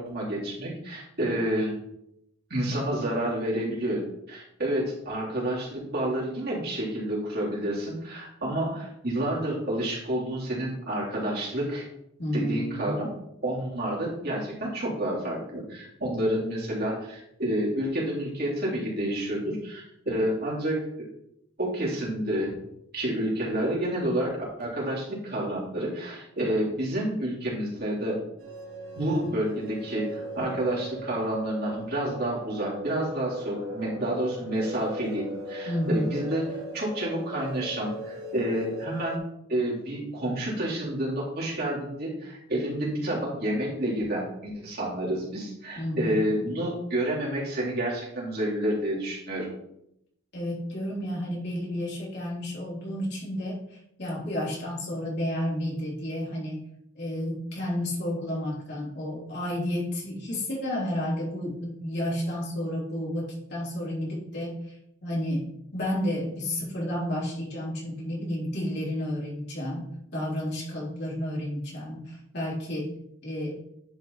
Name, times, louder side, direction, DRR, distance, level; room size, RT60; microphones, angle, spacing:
voice 1, 0.0-1.8 2.5-4.0 4.3-11.9 12.3-13.1 13.4-20.8 21.6-22.5 22.9-28.2 28.9-39.2 39.5-49.5, right 1 dB, 55° right, -5 dB, 3.3 m, -29 dB
voice 2, 12.2-13.0 35.7-36.3 45.8-46.3 50.3-56.6 56.9-72.9 73.2-73.5, equal, 60° left, -5 dB, 3.3 m, -31 dB
sound 1, 28.4-39.2, right 1 dB, 80° right, 3.1 m, -39 dB
10.5 x 5.1 x 4.0 m, 0.77 s
head